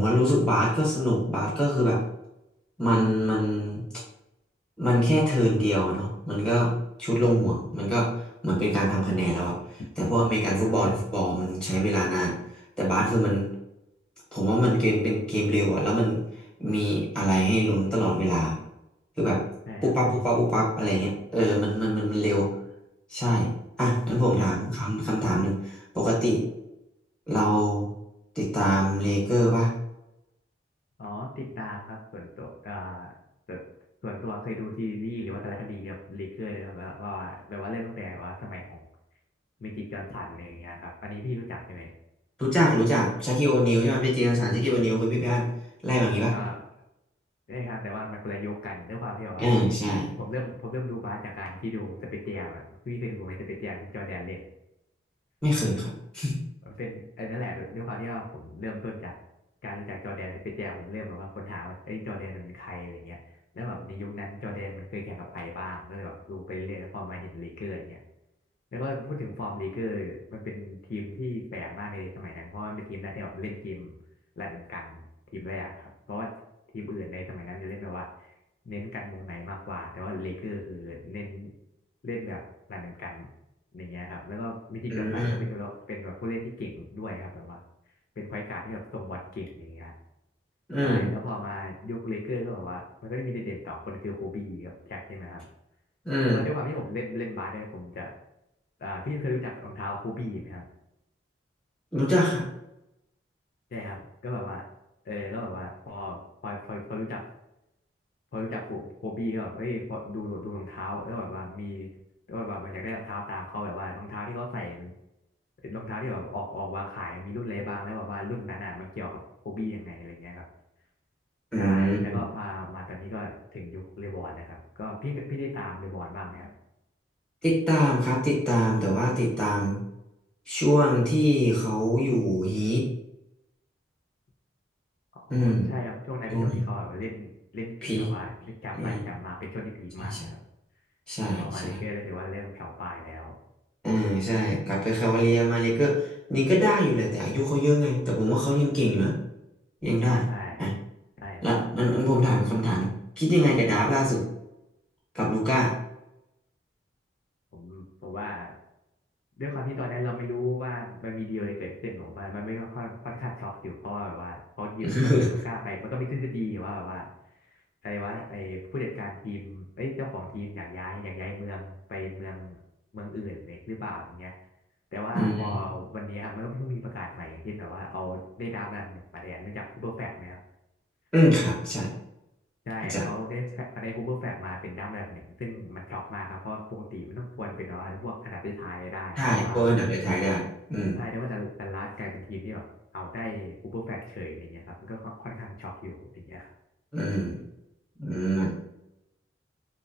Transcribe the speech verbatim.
มันรู้สึกบาสก็สนุกบาสก็คือแบบมันมันมันแค่เทิร์นเดียวเนาะมันก็ชุดลงหัวมันก็เหมือนเป็นการทำคะแนนแล้ว แต่พวกอเมริกันฟุตบอลฟุตบอลมันใช้เวลานานแต่บาสคือมันผมว่ามันเกมเป็นเกมเร็วอะแล้วมันมีอะไรให้ลุ้นตลอดเวลาคือแบบปุ๊บปั๊บปุ๊บปั๊บปุ๊บปั๊บอะไรเงี้ยเออมันมันมันเร็วใช่อ่ะงั้นผมถามคำคำถามหนึ่งปกติเราติดตามเลเกอร์ป่ะอ๋อติดตามครับส่วนตัวก็ส่วนส่วนตัวเคยดูทีวีหรือว่าสารคดีกับลีเกอร์เลยครับว่าว่าแบบว่าเริ่มตั้งแต่ว่าสมัยของเมจิกจอห์นสันอะไรอย่างเงี้ยครับอันนี้พี่รู้จักใช่ไหมรู้จักรู้จักชาคิโอนิลใช่ไหมเป็นจีนสารชาคิโอนิลคือพี่พี่อาร์ตไล่แบบนี้ป่ะก็ใช่ครับแต่ว่ามันคนละยุคกันด้วยความที่ว่าเออใช่ผมเริ่มผมเริ่มดูบาสจากการที่ดูสเปเซียลอะพี่เคยดูไหมสเปเซียลจอร์แดนเล่นไม่เคยครับมันเป็นไอ้นั่นแหละด้วยความที่ว่าผมเริ่มต้นจากการจากจอร์แดนสเปเซียลผมเริ่มแบบว่าค้นหาว่าไอ้จอร์แดนมันเป็นใครอะไรเงี้ยแล้วแบบในยุคนั้นจอร์แดนมันเคยแข่งกับใครบ้างก็เลยแบบดูไปเรื่อยแล้วพอมาเห็นลีเกอร์เนี่ย แล้วก็พูดถึงฟอร์มลีเกอร์มันเป็นทีมที่แปลกมากในสมัยนั้นเพราะมันเป็นทีมแรกที่แบบเล่นเกมแรงกันทีมแรกครับเพราะว่าทีมอื่นในสมัยนั้นจะเล่นแบบว่าเน้นกันวงในมากกว่าแต่ว่าลีเกอร์คือเน้นเล่นแบบแรงกันอย่างเงี้ยครับแล้วก็มิจิอืกอนสันก็เป็นมแบบเป็นแบบผู้เล่นที่เก่งด้วยครับแบบว่าเป็นไฟการ์ดที่แบบทรงบอลเก่งอย่างเงี้ยใช่อืมแล้วพอมายุคเลเกอร์ก็แบบว่ามันก็มีเด่นๆต่อคนคือโคบีกับแจ็คใช่ไหมครับอืมแล้วด้วยความที่ผมเล่นเล่นบาสเนี่ยผมจะอ่าพี่เคยรู้จักรองเท้าคูบี้ไหมครับรู้จักครับใช่ครับก็แบบว่าเออก็แบบว่าพอพอพอพอรู้จักพอรู้จักโคบี้ก็แบบเฮ้ยพอดูดูรองเท้าแล้วแบบว่ามีก็แบบว่ามันอยากได้รองเท้าตามเขาแบบว่ารองเท้าที่เขาใส่เป็นรองเท้าที่แบบออกออกวางขายมีรุ่นอะไรบ้างแล้วแบบว่ารุ่นนั้นอ่ะมันเกี่ยวกับโคบี้ยังไงอะไรเงี้ยครับอืใช่แล้วก็มมามาตอนนี้ก็ถึงยุคเรบอร์ดนะครับก็พี่พี่ได้ตามเรบอร์ดบ้างไหมครับติดตามครับติดตามแต่ว่าติดตามช่วงที่เขาอยู่ฮีทอ๋ออืมใช่ครับช่วงนั้นเป็นช่วงที่เขาแบบเล่นเล่นพีคแบบว่าเล่นกลับไปกลับมาเป็นช่วงที่พีคใช่ใช่มากนะครับ ใช่แต่พอมาเลใช่ เกอร์ก็ถือว่าเริ่มแผ่วปลายแล้วอ่าใช่กลับไปคาวาเลียมาเลยก็นี่ก็ได้อยู่แหละแต่อายุเขาเยอะไงแต่ผมว่าเขายังเก่งอยู่นะยังได้ใช่อ่ะใช่แล้วนั้นนั้นผมถามคำถามคิดยังไงกับดาร์ฟล่าสุดกับลูก้าผมผมว่าด้วยความที่ตอนนั้นเราไม่รู้ว่ามันมีดีลอะไรเกิดขึ้นผมว่ามันไม่ค่อยค่อนข้างช็อกอยู่เพราะว่าแบบว่าเขายืมลูก้าไปมันก็มีทฤษฎีว่าแบบว่าอะไรวะไอ้ผู้จัดการทีมเอ้ยเจ้าของทีมอยากย้ายอยากย้ายเมืองไปเมืองเมืองอื่นเนี่ยหรือเปล่าอย่างเงี้ยแต่ว่าอืพอมวันนี้มันก็เพิ่งมีประกาศใหม่อย่างที่แบบว่าเอาได้ดาวนั้นมาแทนเนื่องจากซูเปอร์แฟกนะครับ อืมครับใช่ใช่จะเขาได้แฟได้คูเปอร์แฟกมาเป็นดั้มแบบหนึ่งซึ่งมันช็อกมากครับเพราะปกติมันต้องควรเป็นว่าพวกขนาดท้ายๆได้ใช่แต่ว่าโก้อันดับในไทยได้อืมใช่แต่ว่าแต่แต่ลาสกลายเป็นทีมที่แบบเอาได้คูเปอร์แฟกเฉยอย่างเงี้ยครับมันก็ค่อนข้างช็อกอยู่อย่างเงี้ยอืมอืม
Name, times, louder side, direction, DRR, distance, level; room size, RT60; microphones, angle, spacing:
voice 1, 0.0-2.0 2.8-3.8 4.8-6.7 7.0-8.1 8.4-9.6 10.0-12.3 12.8-13.5 14.3-16.2 16.6-18.6 19.2-19.4 19.8-22.5 23.1-23.5 23.8-26.4 27.3-27.9 28.4-29.7 42.4-45.5 45.8-46.3 49.4-50.0 55.4-56.4 84.9-85.3 90.7-91.1 96.0-96.4 101.9-102.4 121.5-122.2 127.4-129.8 130.5-132.9 135.3-135.7 136.3-136.6 137.8-138.0 138.7-139.0 140.1-140.2 141.1-141.5 143.8-149.2 149.8-150.2 150.6-150.7 151.4-154.2 155.1-155.7 164.8-165.3 175.1-175.6 181.1-181.9 182.9-183.0 189.2-191.0 196.9-197.4 198.0-198.5, equal, 5° left, -5 dB, 0.7 m, -24 dB
voice 2, 31.0-33.1 33.5-33.6 34.0-38.8 39.6-41.9 46.3-46.6 47.5-49.5 49.9-54.4 56.7-59.1 59.6-63.2 63.5-68.0 68.7-74.0 74.4-76.3 76.7-78.3 78.7-81.5 82.0-82.4 82.7-83.3 83.7-87.6 88.2-89.9 90.8-95.4 96.2-98.1 98.8-100.6 103.7-104.6 105.0-107.2 108.3-111.9 112.3-114.9 115.6-120.4 121.6-126.5 135.3-140.4 141.3-143.3 150.3-150.7 151.2-151.4 157.5-158.5 159.4-167.1 167.4-167.5 167.8-172.6 172.9-174.3 174.9-180.4 182.7-189.9 191.0-192.6 192.9-196.5, left 2 dB, 50° left, 0 dB, 0.3 m, -36 dB
2.7 x 2.0 x 2.5 m, 0.84 s
head